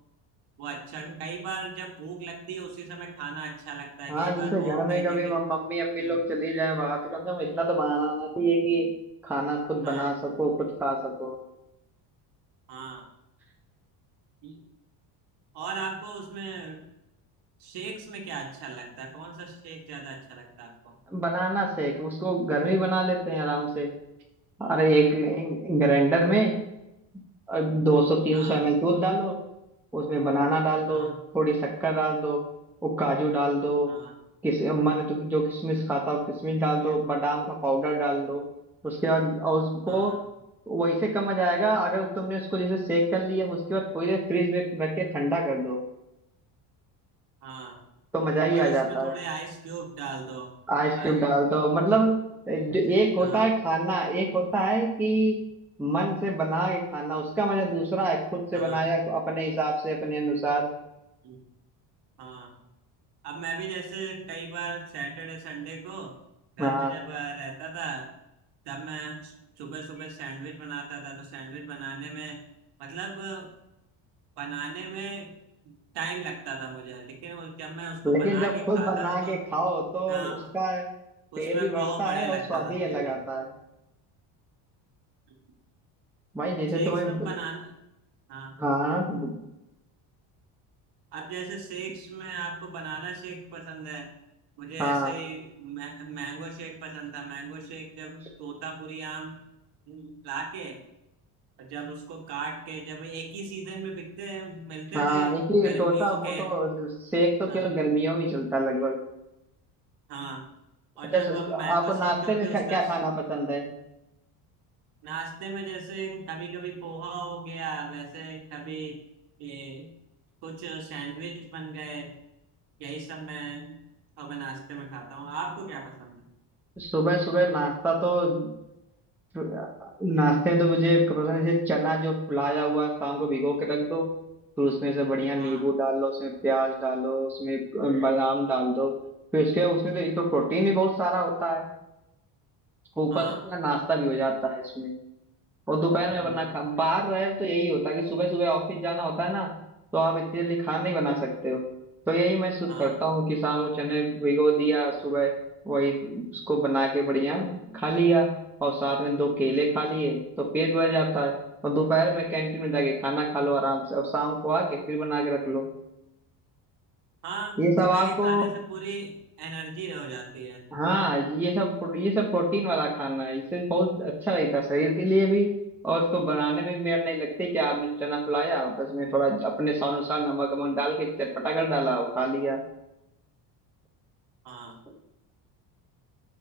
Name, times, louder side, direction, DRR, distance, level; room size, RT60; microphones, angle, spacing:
voice 1, 0.6-5.4 6.0-6.2 9.8-10.1 12.7-13.1 14.4-14.6 15.5-16.9 17.6-21.0 28.3-28.6 30.9-31.1 33.9-34.2 39.9-40.2 47.4-47.8 48.5-50.5 51.0-51.2 53.2-53.5 58.5-58.9 61.2-61.4 62.2-62.5 63.2-66.2 66.6-68.1 68.6-72.4 72.8-73.5 74.4-75.4 75.6-79.4 80.1-80.6 81.3-83.1 85.3-85.4 86.7-87.8 88.3-88.6 91.1-94.2 94.6-99.4 99.9-100.8 101.6-105.3 105.6-106.5 107.5-107.6 110.1-110.5 111.0-112.9 115.0-119.0 119.4-119.9 120.4-122.1 122.8-123.8 124.2-126.3 135.4-135.7 143.1-143.4 146.2-146.4 152.7-153.0 167.2-170.6 184.4-184.8, right 5 dB, 60° right, 1 dB, 1.8 m, -37 dB
voice 2, 4.1-8.9 9.2-11.4 21.1-24.0 24.6-26.6 27.5-29.4 29.9-31.1 31.3-32.5 32.8-33.9 34.4-38.4 38.8-40.2 40.7-45.8 48.1-49.1 50.7-55.4 55.8-60.7 66.6-66.9 78.0-80.8 81.4-83.5 86.3-87.3 88.6-89.4 94.8-95.1 104.9-109.0 111.1-113.7 126.8-128.5 129.3-134.1 134.6-138.9 139.3-141.7 143.0-145.0 145.7-149.5 149.9-151.7 152.1-155.3 155.6-165.7 167.6-168.5 170.7-175.5 175.8-182.6, right 2 dB, 5° right, -1 dB, 0.9 m, -26 dB
7.0 x 6.0 x 4.1 m, 0.87 s
cardioid pair, 155°, 45 cm